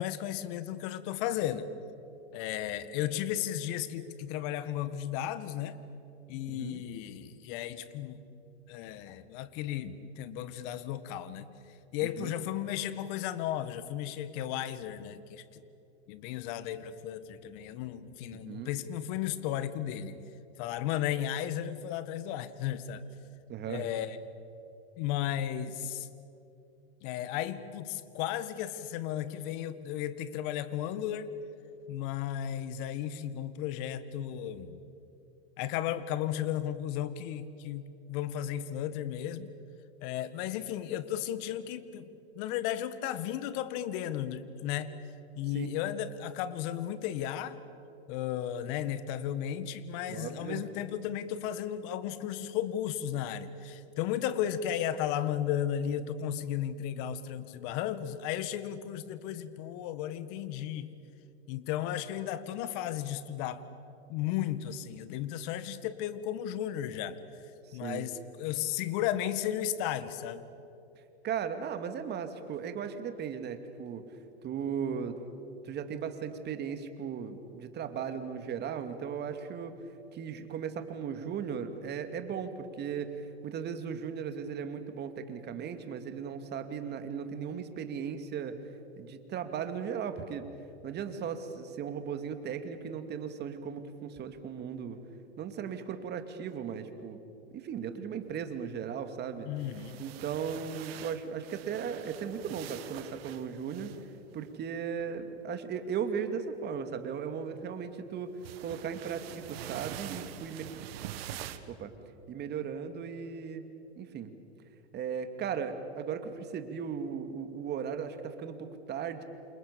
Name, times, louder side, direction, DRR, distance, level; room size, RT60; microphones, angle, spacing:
voice 1, 0.0-1.7 2.3-5.8 6.3-8.2 8.7-11.5 11.9-15.4 16.1-20.2 20.6-23.0 23.7-24.2 25.0-26.1 27.0-31.3 31.9-34.8 35.6-39.5 40.0-42.1 42.4-44.9 45.4-47.6 48.1-60.9 61.5-63.6 64.1-67.2 67.7-70.5 99.5-100.0, left 11 dB, 50° left, 13 dB, 1.9 m, -34 dB
voice 2, 6.5-6.8 12.2-12.3 18.3-18.7 23.5-23.9 45.5-45.7 50.1-50.6 67.7-68.1 71.2-74.0 74.4-75.2 75.6-79.8 80.1-88.6 89.0-90.5 90.8-95.0 95.4-97.2 97.5-99.5 100.0-103.9 104.3-110.6 111.7-111.9 112.3-113.6 114.0-114.3 114.9-119.2, right 7 dB, 30° right, 8 dB, 2.6 m, -37 dB
sound 1, 99.5-104.5 106.2-106.5 108.4-111.6, right 12 dB, 60° right, 1.9 m, -45 dB
29.0 x 27.5 x 7.1 m, 2.9 s
hypercardioid pair, 115°, 33 cm